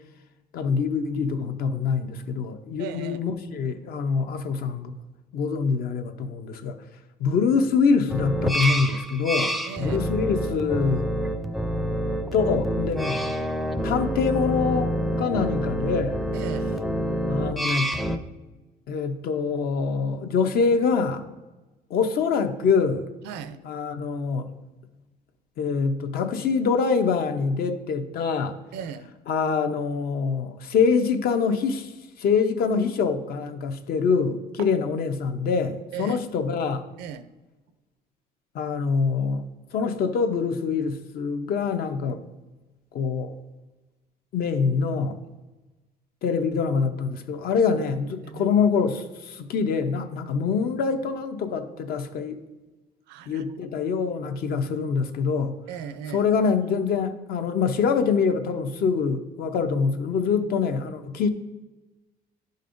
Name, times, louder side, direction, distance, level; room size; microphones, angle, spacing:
voice 1, 0.5-5.0 5.3-6.8 7.2-11.1 12.3-13.2 13.8-16.2 17.3-17.9 18.9-21.3 21.9-23.1 23.6-24.6 25.6-28.6 29.3-36.8 38.5-39.4 39.7-42.2 42.9-43.4 44.3-45.2 46.2-52.4 53.3-55.6 56.1-61.3, left 5 dB, 65° left, 0.7 m, -25 dB
voice 2, 2.8-3.3 9.7-10.0 16.3-16.7 23.2-23.6 28.7-29.1 34.6-34.7 35.9-36.2 37.0-37.3 48.2-48.5 53.1-53.4 55.7-56.3, right 8 dB, 90° right, 0.5 m, -36 dB
sound 1, 8.1-18.2, equal, ahead, 0.4 m, -27 dB
11.5 x 5.3 x 2.6 m
cardioid pair, 110°, 17 cm